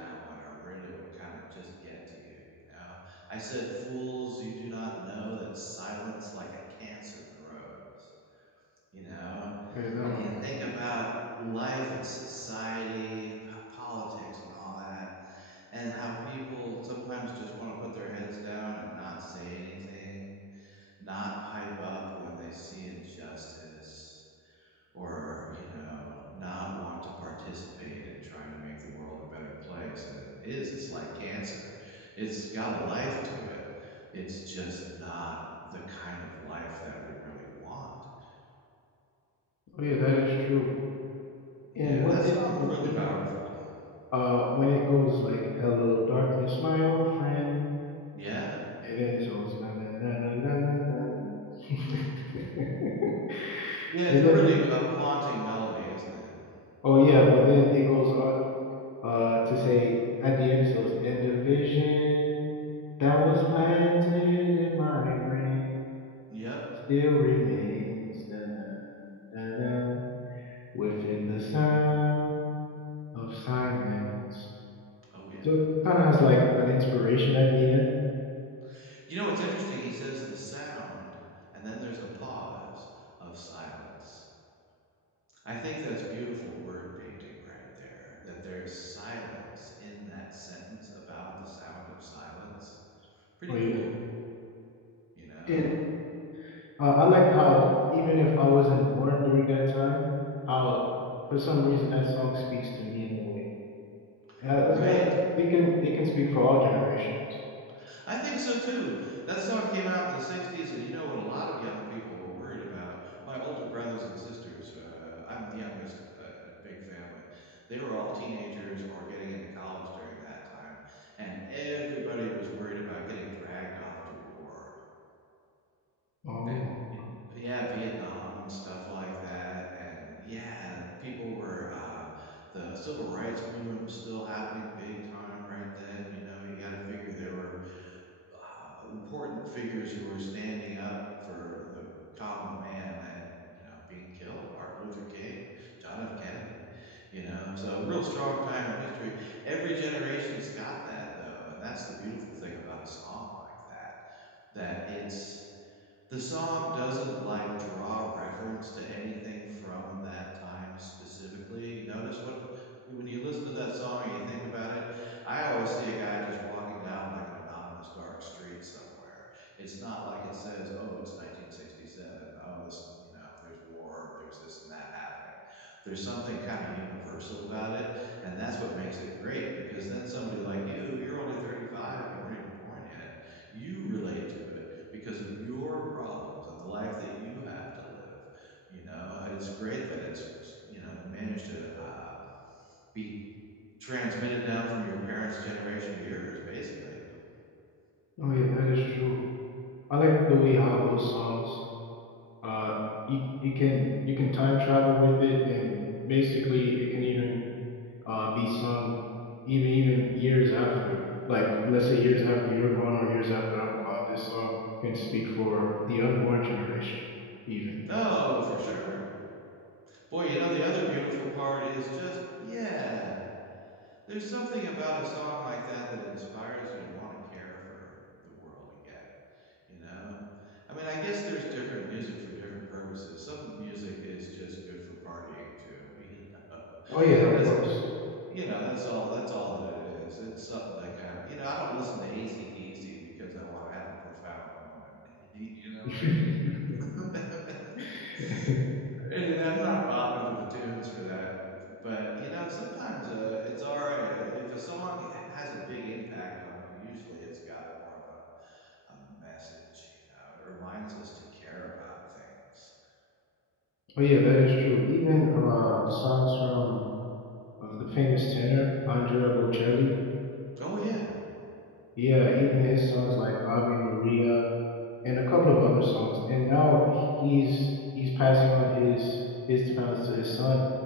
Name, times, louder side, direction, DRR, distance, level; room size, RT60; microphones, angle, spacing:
voice 1, 0.0-8.1 8.9-24.7 24.9-37.9 38.2-38.3 41.7-43.7 48.1-48.9 51.7-52.2 53.6-56.3 66.3-66.6 75.1-75.5 78.6-81.2 81.5-82.9 83.2-84.2 85.4-92.8 93.4-93.9 95.2-95.7 104.3-105.1 107.7-124.7 126.5-127.0 127.3-138.0 138.3-141.0 141.2-143.3 143.6-155.4 156.1-192.3 192.9-193.1 193.8-197.0 206.5-206.6 212.1-212.2 217.8-219.1 219.9-223.2 223.8-227.9 228.2-229.1 229.4-236.6 236.8-237.5 238.3-244.9 245.3-246.4 246.8-248.5 249.0-262.7 270.6-271.2, right 1 dB, 30° right, -4 dB, 1.1 m, -37 dB
voice 2, 9.7-10.4 39.7-40.7 41.8-42.1 42.8-42.9 44.1-47.6 48.8-52.0 52.3-54.3 56.8-58.4 59.0-59.9 60.2-62.5 63.0-65.9 66.9-69.0 69.3-70.0 70.4-72.3 73.1-74.5 75.4-75.6 75.8-77.9 93.5-93.8 95.5-95.7 96.4-100.0 100.5-100.8 101.3-103.4 104.4-107.4 126.2-126.7 127.0-127.1 198.2-199.2 199.9-201.6 202.4-202.7 203.1-207.4 208.1-208.9 209.5-214.5 214.8-216.9 217.5-217.8 236.9-237.5 245.8-246.8 247.8-248.6 264.0-266.9 267.6-269.9 272.0-274.4 275.0-277.7 277.9-279.2 279.5-280.6, left 3 dB, 50° left, -3 dB, 0.7 m, -25 dB
8.0 x 2.9 x 4.4 m, 2.7 s
wide cardioid pair, 165°, 41 cm